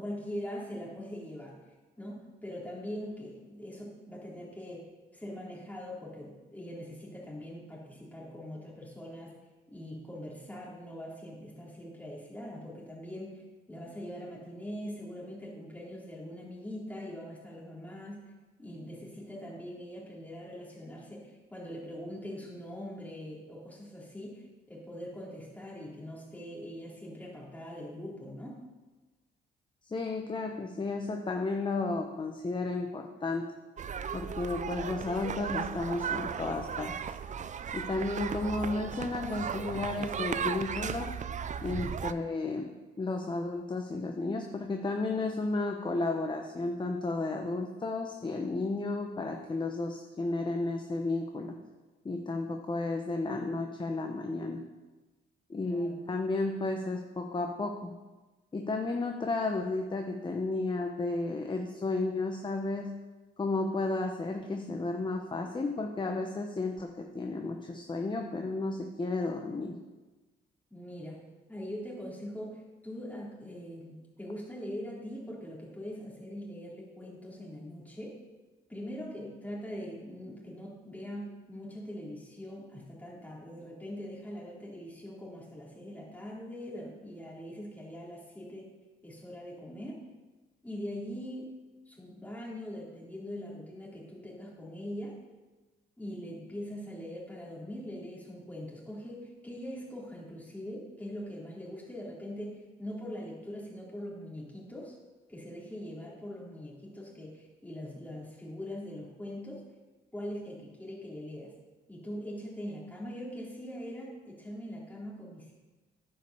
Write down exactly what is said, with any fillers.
Cualquiera se la puede llevar, ¿no? Pero también que eso va a tener que ser manejado porque ella necesita también participar con otras personas y conversar, no va a siempre, estar siempre aislada, porque también la vas a llevar a matinés, seguramente al cumpleaños de alguna amiguita y van a estar las mamás, y necesita también ella aprender a relacionarse cuando le pregunten su nombre o cosas así, eh, poder contestar y que no esté ella siempre apartada del grupo, ¿no? Sí, claro que sí, eso también lo considero importante, porque pues los adultos estamos en todas partes. Y también, como mencionas, las actividades de vínculo entre los adultos y los niños, porque también es una colaboración tanto de adultos y el niño para que los dos generen ese vínculo, y tampoco es de la noche a la mañana. Y también pues es poco a poco. Y también otra dudita que tenía de el sueño, ¿sabes? ¿Cómo puedo hacer que se duerma fácil? Porque a veces siento que tiene mucho sueño, pero no se quiere dormir. Mira, ahí yo te aconsejo, tú ah, eh, te gusta leer a ti, porque lo que puedes hacer es leerle cuentos en la noche. Primero que trata de mm, que no vea mucha televisión hasta tan tarde. De repente déjala ver televisión como hasta las seis de la tarde de- y ya le dices que allá a las siete es hora de comer. Y de allí su baño, dependiendo de la rutina que tú tengas con ella, y le empiezas a leer para dormir, le lees un cuento. Escoge, que ella escoja inclusive qué es lo que más le guste, de repente, no por la lectura, sino por los muñequitos, que se deje llevar por los muñequitos que, y las, las figuras de los cuentos, cuál es el que quiere que le leas. Y tú échate en la cama. Yo lo que hacía era echarme en la cama con mis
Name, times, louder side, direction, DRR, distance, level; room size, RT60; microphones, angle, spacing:
voice 1, 0.0-1.6 2.0-4.9 5.1-9.4 9.7-13.4 13.7-18.2 18.6-28.6 55.6-56.0 70.7-71.2 71.5-78.2 78.7-88.7 89.0-90.0 90.6-91.5 91.9-95.2 96.0-105.0 105.3-109.6 110.1-111.5 111.9-115.5, equal, 10° left, -5 dB, 3.8 m, -42 dB
voice 2, 29.8-33.5 34.1-36.9 37.7-41.1 41.6-42.7 43.0-51.5 52.0-54.6 55.5-57.9 58.5-63.0 63.4-69.8, left 3 dB, 25° left, 3 dB, 0.9 m, -33 dB
sound 1, 33.8-42.1, right 7 dB, 40° right, 0.5 m, -36 dB
10.0 x 5.4 x 7.0 m, 1.2 s
cardioid pair, 90°, 20 cm